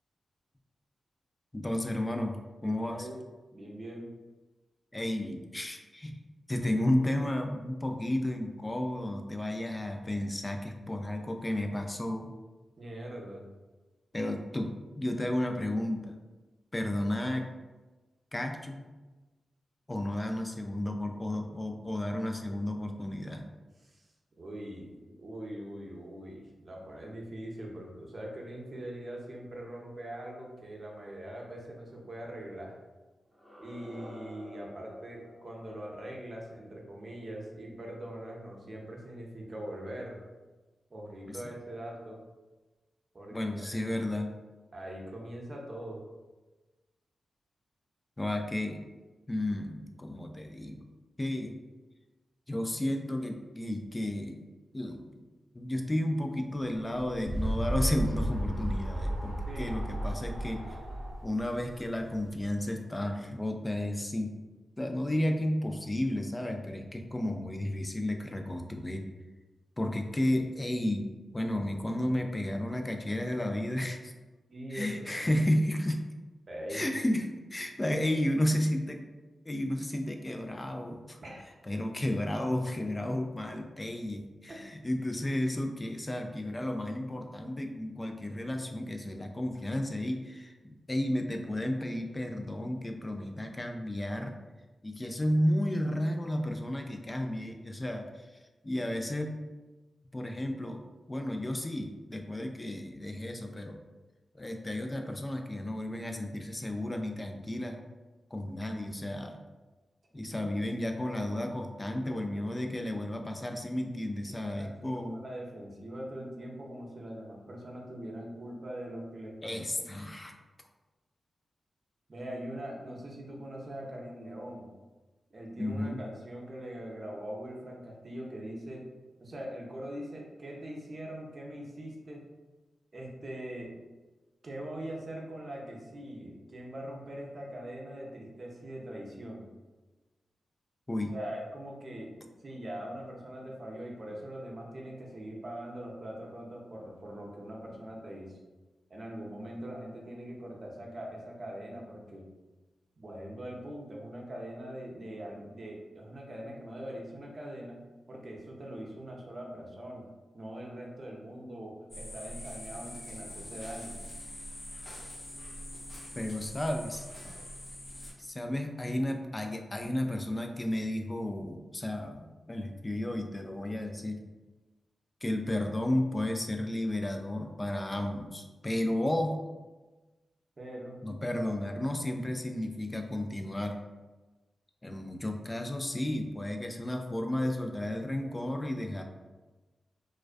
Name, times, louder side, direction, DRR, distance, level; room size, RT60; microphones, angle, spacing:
voice 1, 1.5-3.1 4.9-6.2 6.5-12.3 14.1-16.2 16.7-17.5 18.3-18.9 19.9-23.5 41.3-41.5 43.3-44.3 48.2-48.8 49.3-50.8 51.2-51.6 52.5-54.4 54.7-55.3 55.5-60.8 61.2-64.3 64.8-69.1 69.8-71.1 71.3-74.1 74.7-76.0 76.7-79.0 79.5-81.2 81.6-94.4 94.8-98.3 98.6-99.4 100.1-100.8 101.1-103.8 104.3-107.8 108.3-109.4 110.1-115.2 119.4-120.3 125.6-126.0 140.9-141.1 166.2-167.1 168.2-174.2 175.2-179.4 181.0-183.8 184.8-189.0, left 1 dB, 25° left, 4 dB, 0.3 m, -32 dB
voice 2, 2.6-3.2 3.5-4.1 12.8-13.5 23.8-24.1 24.4-32.8 33.6-40.2 40.9-42.2 43.1-43.9 44.7-46.0 59.5-59.7 74.5-75.2 76.5-77.0 81.2-81.4 84.5-84.7 110.1-110.5 111.8-112.5 114.3-119.5 122.1-124.7 125.3-128.9 129.2-132.2 132.9-133.7 134.4-139.5 141.1-148.4 148.9-152.3 153.0-157.8 158.1-160.1 160.3-164.0 180.6-181.0, right 1 dB, 50° right, -1 dB, 0.6 m, -42 dB
sound 1, 33.3-38.2, left 1 dB, 5° left, 0.7 m, -51 dB
sound 2, 56.8-62.4, right 1 dB, 25° right, 1.0 m, -33 dB
sound 3, 161.9-168.1, left 1 dB, 50° left, 0.7 m, -44 dB
2.2 x 2.2 x 2.5 m, 1.2 s
cardioid pair, 45°, 0 cm